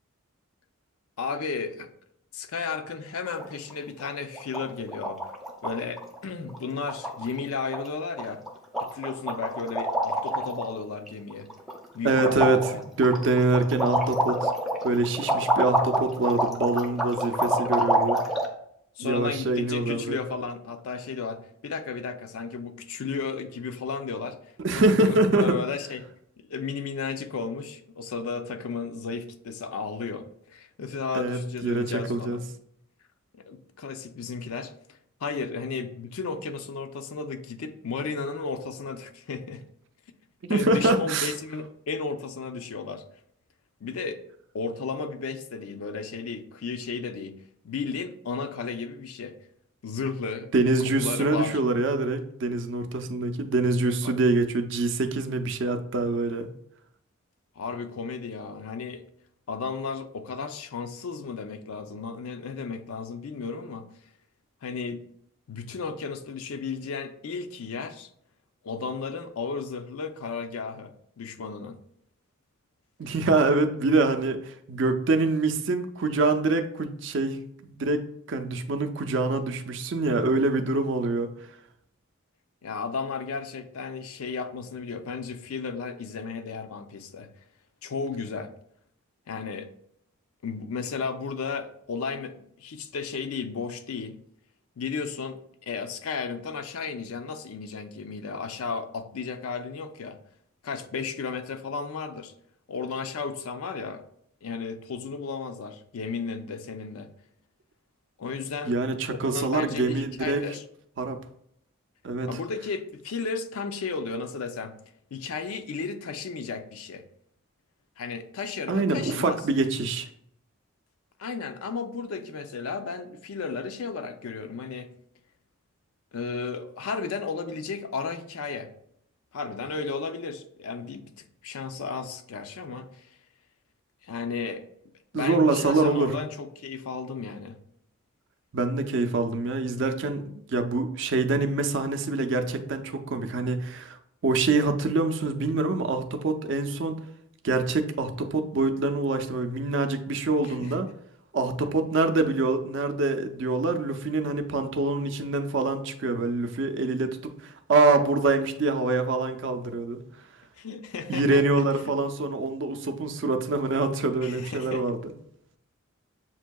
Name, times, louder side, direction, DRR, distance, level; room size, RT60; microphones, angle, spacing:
voice 1, 1.2-1.9 2.3-5.2 5.6-8.4 8.8-11.5 11.9-12.8 19.0-24.4 24.8-26.1 26.4-32.4 33.3-39.6 40.5-43.0 43.8-44.2 44.5-47.4 47.6-49.4 49.8-50.5 50.8-51.6 54.0-54.2 57.6-59.0 59.5-63.9 64.6-65.0 65.5-68.1 68.6-71.8 82.6-87.3 87.8-88.5 89.3-89.7 90.4-94.2 94.8-100.2 100.6-102.3 102.7-104.0 104.4-107.1 108.2-108.8 109.1-110.6 112.3-114.8 115.1-117.0 118.0-119.4 121.2-124.9 126.1-128.7 129.3-133.1 134.0-134.7 135.1-137.6 150.4-150.7 160.6-161.4 164.2-164.8, left 5 dB, 85° left, 9 dB, 0.4 m, -34 dB
sound 1, 3.3-3.7 4.0-4.1 4.3-4.6 4.9-5.7 6.0-6.2 6.5-6.6 6.9-7.4 7.7-7.9 8.2-8.5 8.7-10.7 11.1-11.9 12.1-18.5, right 1 dB, ahead, 0.4 m, -27 dB
voice 2, 12.0-12.7 13.0-14.5 14.8-18.2 19.0-20.2 24.6-25.6 31.1-32.4 40.4-41.3 50.5-56.5 73.0-78.0 78.3-81.3 108.6-110.4 111.0-111.2 112.0-112.3 118.7-120.1 135.1-136.1 138.5-140.2 140.5-147.0 147.4-150.9 151.3-160.0 161.1-165.1, right 3 dB, 55° right, 7 dB, 0.4 m, -25 dB
7.1 x 2.6 x 2.2 m, 0.70 s
head